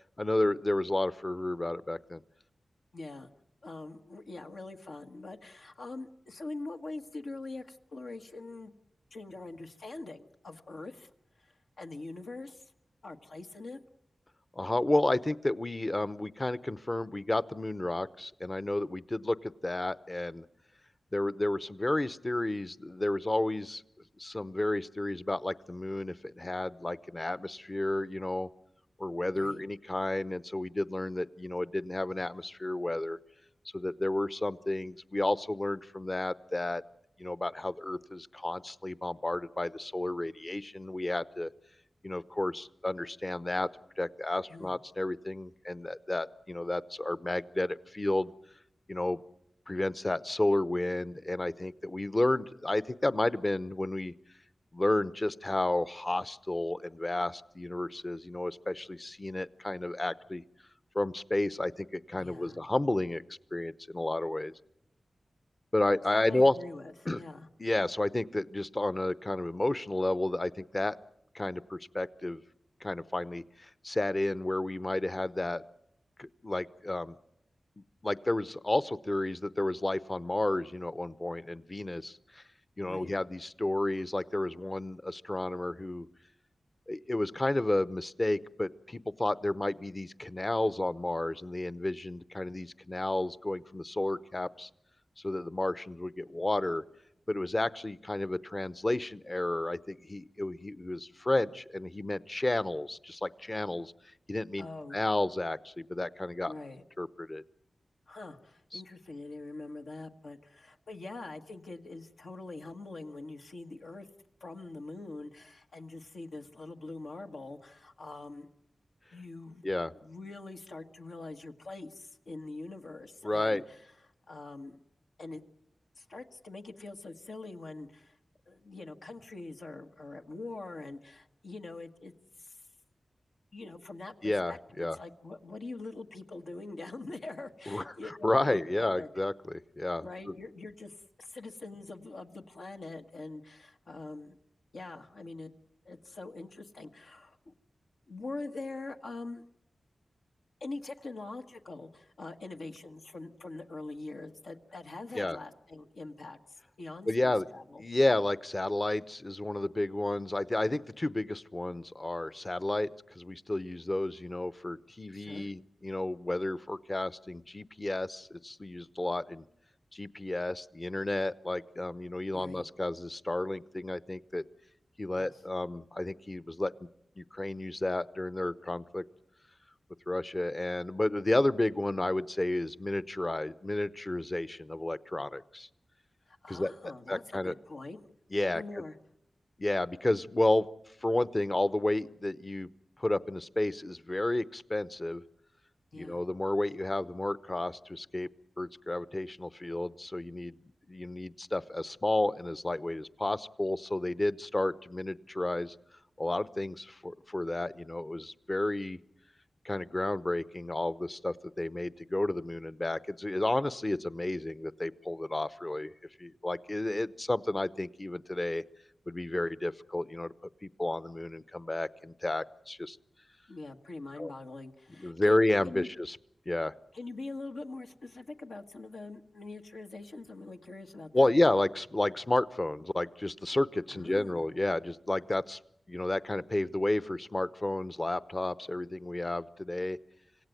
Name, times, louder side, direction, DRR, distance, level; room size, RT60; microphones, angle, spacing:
voice 1, 0.2-2.2 14.5-20.4 21.1-23.8 24.2-28.5 29.0-33.2 33.7-36.8 37.2-41.5 42.0-43.7 44.0-48.3 48.9-49.2 49.7-54.1 54.7-60.4 60.9-63.2 63.5-64.5 65.7-66.5 67.1-67.2 67.6-71.0 71.3-72.4 72.8-75.6 76.2-77.1 78.0-82.4 82.8-86.1 86.9-94.7 95.2-96.8 97.3-103.9 104.3-106.5 107.0-107.4 108.7-108.8 119.6-119.9 123.2-123.6 134.2-135.0 137.7-140.3 155.1-155.4 157.1-157.5 157.8-162.9 163.2-169.4 169.9-174.4 175.0-176.7 177.2-179.0 180.1-185.7 186.5-186.7 187.1-187.5 188.3-188.8 189.6-190.7 191.0-192.7 193.0-195.2 195.9-198.3 198.6-200.6 200.9-205.7 206.2-209.0 209.6-215.9 216.2-218.6 219.1-220.3 220.6-223.0 224.2-224.3 225.0-226.2 226.5-226.7 231.1-235.6 235.9-240.0, left 2 dB, 35° left, 16 dB, 0.8 m, -31 dB
voice 2, 2.9-3.3 3.6-8.7 9.1-11.1 11.4-12.7 13.0-13.8 29.3-29.7 44.5-44.8 62.1-62.6 66.0-67.5 82.8-83.1 104.6-105.0 106.5-106.8 108.1-114.1 114.4-118.5 119.1-119.7 120.0-123.8 124.3-124.8 125.2-125.4 126.0-128.2 128.5-132.1 132.4-132.6 133.5-139.1 140.0-144.4 144.7-145.5 145.8-147.5 148.1-149.5 150.6-157.8 165.1-165.5 172.3-172.7 175.1-175.3 186.3-188.0 188.4-188.9 195.9-196.2 223.5-225.4 225.6-225.9 226.9-231.3 233.9-234.4, left 3 dB, 80° left, 3 dB, 1.5 m, -44 dB
26.5 x 17.0 x 9.2 m, 0.84 s
cardioid pair, 50°, 0 cm